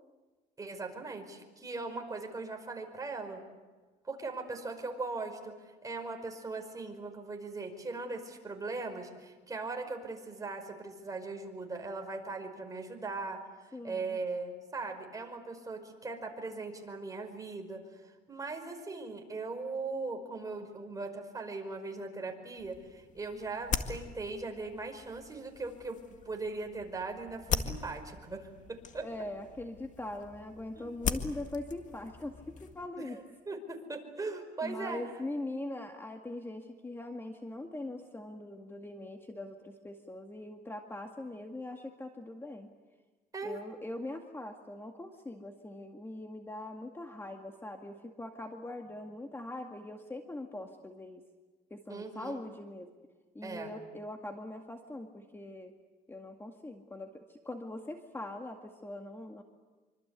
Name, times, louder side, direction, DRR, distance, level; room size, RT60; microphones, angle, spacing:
voice 1, 0.6-3.4 4.0-5.5 5.8-29.1 30.8-30.9 33.0-35.0 43.3-43.6 51.9-52.4 53.4-53.7, right 3 dB, 20° right, 4 dB, 5.2 m, -39 dB
voice 2, 13.7-14.2 29.0-33.2 34.6-42.7 43.4-51.2 51.7-52.9 53.3-55.7 56.1-59.4, left 1 dB, 15° left, 3 dB, 2.1 m, -42 dB
sound 1, 22.6-32.9, left 7 dB, 45° left, 2.0 m, -40 dB
26.0 x 25.5 x 8.3 m, 1.3 s
cardioid pair, 110°, 17 cm